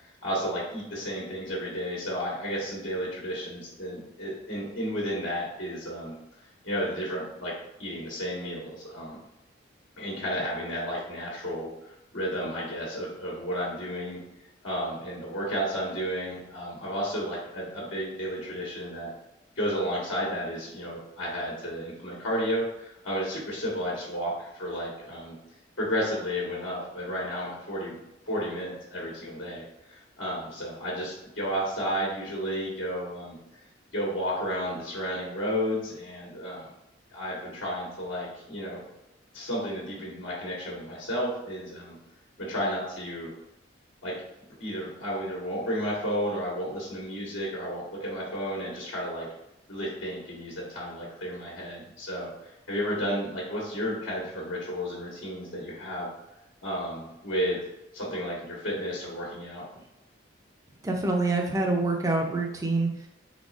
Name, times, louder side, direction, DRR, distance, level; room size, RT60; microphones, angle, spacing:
voice 1, 0.2-6.2 6.6-7.5 7.8-9.2 10.0-14.2 14.6-19.1 19.6-25.3 25.8-28.0 28.3-33.4 33.9-36.7 37.1-38.8 39.3-42.0 42.4-43.3 44.0-44.1 44.6-49.3 49.7-56.1 56.6-57.6 57.9-59.6, equal, 80° left, -5 dB, 1.2 m, -32 dB
voice 2, 60.8-63.1, right 2 dB, 15° right, 1 dB, 0.4 m, -26 dB
4.1 x 4.0 x 2.4 m, 0.90 s
head